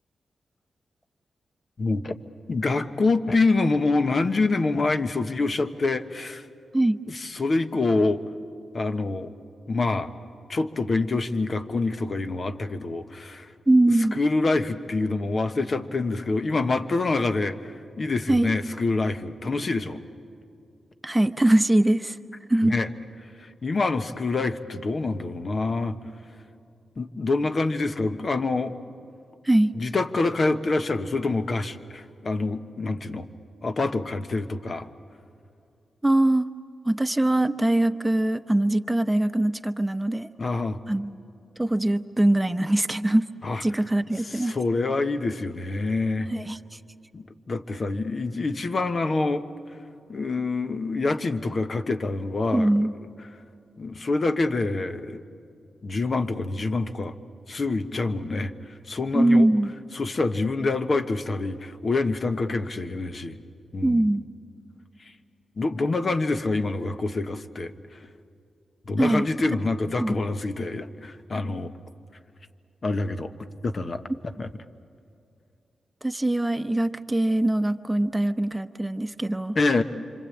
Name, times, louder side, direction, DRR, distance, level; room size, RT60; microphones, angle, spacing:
voice 1, 1.8-2.1 2.5-6.5 7.1-8.2 8.7-9.3 9.7-10.1 10.5-13.5 14.1-20.0 22.7-22.9 23.4-26.0 27.0-28.7 29.8-33.3 33.6-34.9 40.4-40.8 43.4-43.6 44.2-46.3 47.1-49.4 50.1-52.7 53.8-55.2 55.8-57.1 57.5-58.5 58.9-59.5 59.9-63.4 63.7-64.1 65.6-68.0 68.9-71.7 72.8-73.3 73.6-74.0 74.4-74.5 79.5-79.8, left 3 dB, 50° left, 8 dB, 1.2 m, -26 dB
voice 2, 13.7-14.2 18.3-18.5 21.0-22.2 22.5-22.8 29.4-29.7 36.0-36.5 36.9-40.3 40.9-41.3 41.6-43.3 43.6-44.6 46.3-46.6 52.5-52.9 59.1-59.7 63.8-64.2 69.0-69.3 70.0-70.2 74.4-74.5 76.0-79.6, right 1 dB, 10° right, 8 dB, 1.0 m, -22 dB
26.5 x 25.5 x 8.6 m, 2.5 s
cardioid pair, 65°, 0 cm